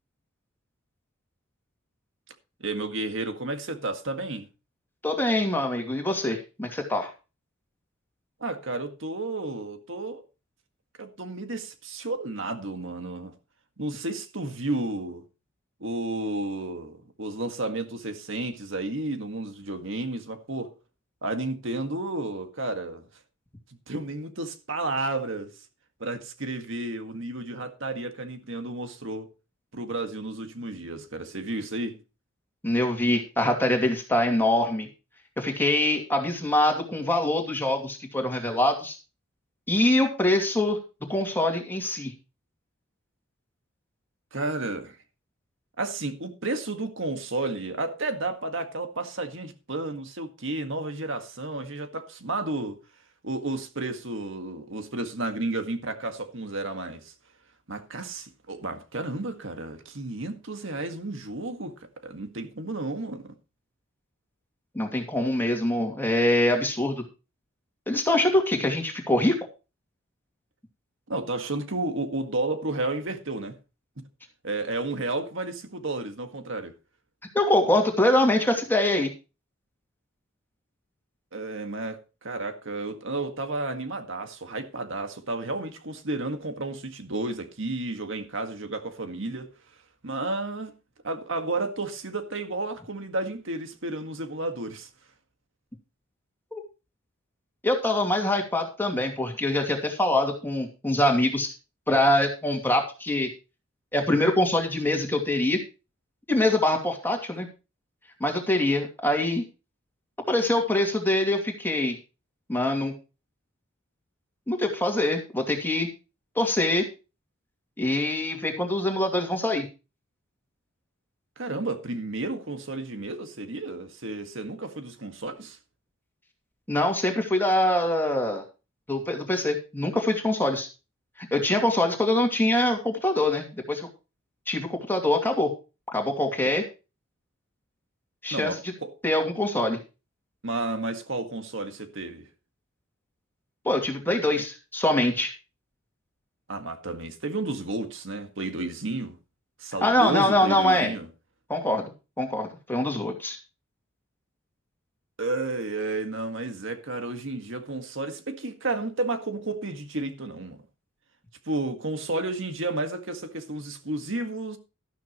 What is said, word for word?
E aí, meu guerreiro, como é que você tá? Você tá bem? Tô bem, meu amigo. E você? Como é que você tá? Ah, cara, eu tô, tô, cara, eu tô meio decepcionado, mano. Não sei se tu viu o- os lançamentos recentes aí no mundo dos videogames, mas, pô, a Nintendo, cara, não tenho nem muitas palavras pra descrever o nível de rataria que a Nintendo mostrou pro Brasil nos últimos dias, cara. Você viu isso aí? Eu vi, a rataria deles está enorme. Eu fiquei abismado com o valor dos jogos que foram revelados e o preço do console em si. Cara. Assim, o preço do console até dá pra dar aquela passadinha de pano, não sei o que, nova geração, a gente já tá acostumado o- os preços, os preços na gringa vir pra cá só com um zero a mais. Mas caci... oh, mas caramba, cara, quinhentos reais um jogo, cara, não tem como não, mano. Não tem como mesmo. É absurdo. Eles estão achando o quê? Que a gente ficou rico? Não, tá achando que o, o, o dólar pro real inverteu, né? É, é um real que vale cinco dólares, não o contrário. Eu concordo plenamente com essa ideia aí. É, mas caraca, eu, eu tava animadaço, hypadaço. Eu tava realmente considerando comprar um Switch dois aqui, jogar em casa, jogar com a família. Mas a- agora a torcida tá igual a comunidade inteira esperando os emuladores. Eu tava mais hypado também, porque eu já tinha até falado com, com uns amigos para comprar, porque é o primeiro console de mesa que eu teria. De mesa barra portátil, né? Mas eu teria. Aí apareceu o preço dele e eu fiquei, mano, não tem o que fazer. Vou ter que torcer e ver quando os emuladores vão sair. Caramba, primeiro console de mesa seria? Você nunca foi dos consoles? Não, sempre fui da do, P- do P C. Nunca fui de consoles. Eu tinha consoles quando eu não tinha computador, né? Depois que eu tive o computador, acabou. Acabou qualquer Não, mas, chance de qual- ter algum console. ma- mas qual console você teve? Pô, eu tive Play dois somente. Ah, mas também. Você teve um dos Golds, né? Play doisinho. Ah, não, não, Saudoso não, Play não é. doisinho. Concordo, concordo. Foi um dos outros. Ai, ai, não, mas é, cara, hoje em dia console, se bem que, cara, não tem mais como competir direito, não, mano. Tipo, console hoje em dia é mais essa questão dos exclusivos,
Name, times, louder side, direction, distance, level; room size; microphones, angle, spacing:
voice 1, 2.6-4.5 8.4-10.2 11.0-13.3 13.8-15.2 15.8-20.7 21.2-23.1 23.9-25.5 26.0-29.3 29.7-32.0 44.3-45.0 45.8-52.8 53.2-57.1 57.7-63.3 71.1-73.6 74.0-74.1 74.4-76.7 81.3-89.5 90.0-90.7 91.0-94.9 121.4-125.6 138.3-138.9 140.4-142.3 146.5-149.2 149.6-151.1 155.2-160.6 161.5-164.6, right 2 dB, 60° right, 1.9 m, -32 dB
voice 2, 5.0-7.1 32.6-34.9 35.4-39.0 39.7-40.8 41.1-42.1 64.7-67.0 67.9-69.4 77.3-79.1 96.5-96.6 97.6-101.5 101.9-103.3 103.9-105.6 106.3-107.5 108.2-109.4 110.3-112.0 112.5-112.9 114.5-115.9 116.4-116.9 117.8-119.6 126.7-128.4 128.9-130.7 131.2-133.9 134.5-135.5 135.9-136.6 138.2-138.6 139.0-139.8 143.6-145.3 149.8-150.9 151.5-151.9 152.2-153.4, left 1 dB, 10° left, 2.5 m, -24 dB
13.0 x 12.0 x 3.1 m
head